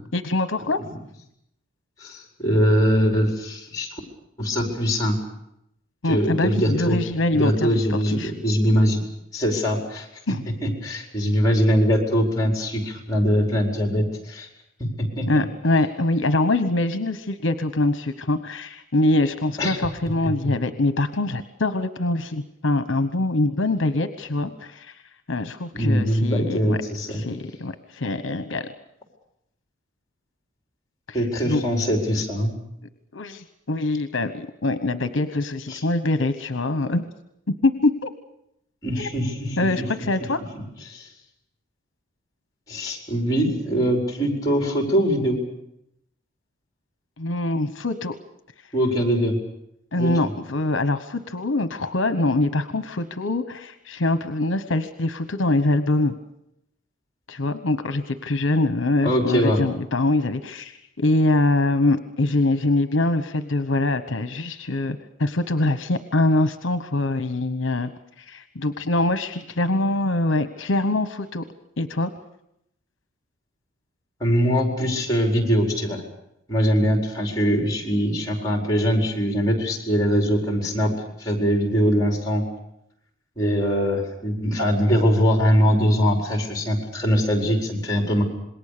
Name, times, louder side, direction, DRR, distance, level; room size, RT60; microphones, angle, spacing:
voice 1, 0.1-0.8 6.0-8.3 10.3-10.4 15.3-25.0 25.3-26.8 27.1-28.7 31.1-31.2 31.5-31.6 33.1-37.0 37.5-38.1 39.0-39.1 39.6-40.4 47.2-48.2 49.9-56.1 57.3-67.9 68.2-71.4 71.8-72.1, left 2 dB, 70° left, 11 dB, 1.0 m, -24 dB
voice 2, 2.0-3.9 4.4-5.2 6.0-7.0 7.3-9.0 9.3-10.1 10.6-14.5 14.8-15.4 19.6-19.8 20.2-20.5 25.7-27.2 31.1-32.5 35.7-35.8 38.8-39.9 40.9-41.1 42.7-45.4 48.7-49.4 50.0-50.3 59.0-59.6 74.2-76.0 76.5-80.9 81.2-82.4 83.4-88.2, equal, 20° left, 1 dB, 4.6 m, -22 dB
27.0 x 21.0 x 6.7 m, 0.81 s
head